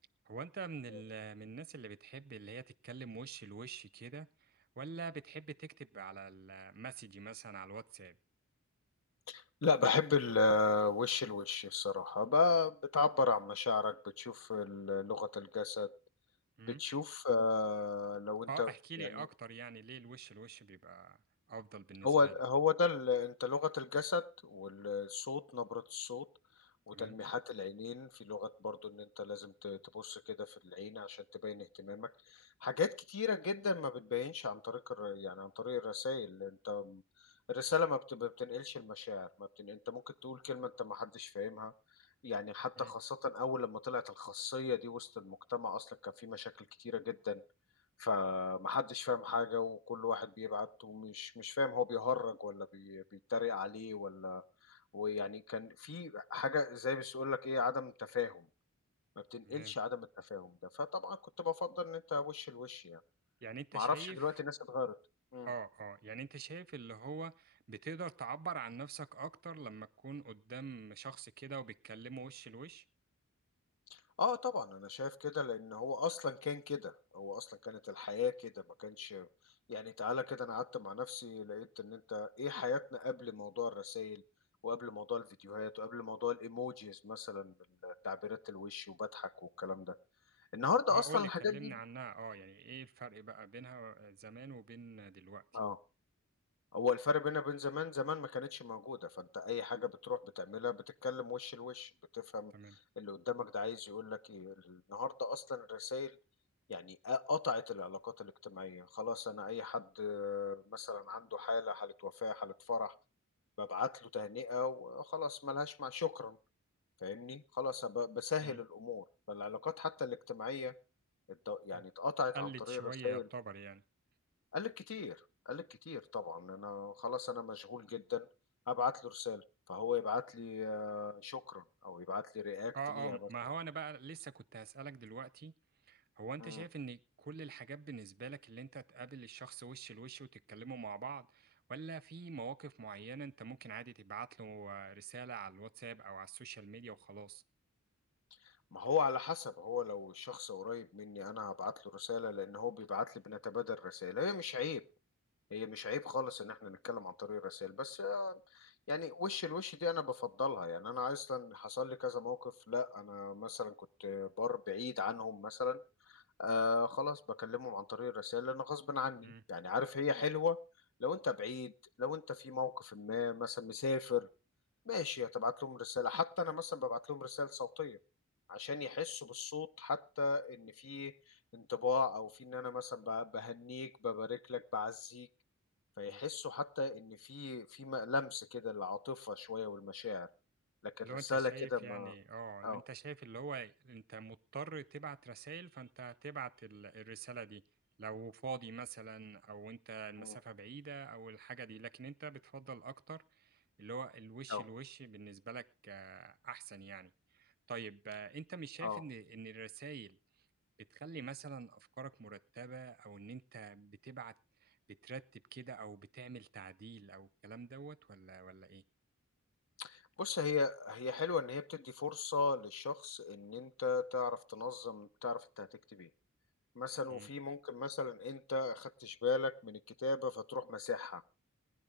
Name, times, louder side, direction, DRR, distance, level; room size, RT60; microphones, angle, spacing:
voice 1, 0.3-8.2 16.6-16.8 18.5-21.2 21.5-22.3 26.9-27.1 42.8-42.9 59.4-59.7 63.4-64.2 65.5-72.8 90.9-95.4 102.5-102.8 118.4-118.6 121.7-121.8 122.3-123.8 132.7-135.5 135.9-147.4 169.2-169.4 186.1-186.2 191.0-197.6 198.0-210.2 210.9-214.3 214.6-218.8 227.1-227.3, right 5 dB, 45° right, 19 dB, 0.6 m, -46 dB
voice 2, 9.3-15.9 16.7-18.7 19.0-19.3 22.0-26.3 26.9-37.0 37.5-41.7 42.2-47.4 48.0-54.4 54.7-58.5 59.2-63.0 63.7-65.0 65.3-65.5 74.2-79.3 79.7-84.2 84.6-87.5 87.8-90.0 90.5-91.8 95.5-95.8 96.7-102.5 103.0-106.1 106.7-112.9 113.6-116.4 117.0-120.7 121.3-123.3 124.5-125.2 125.5-128.3 128.7-129.4 129.7-133.2 136.4-136.6 148.7-154.8 155.5-163.7 164.0-165.8 166.1-170.6 171.0-171.7 172.0-174.3 174.9-178.0 178.5-181.1 181.5-185.3 186.0-190.3 190.8-192.1 192.6-192.8 200.2-200.4 204.5-204.6 208.8-209.0 219.8-226.1 226.8-231.2, left 5 dB, 70° left, 15 dB, 0.7 m, -37 dB
20.0 x 10.0 x 3.4 m, 0.31 s
head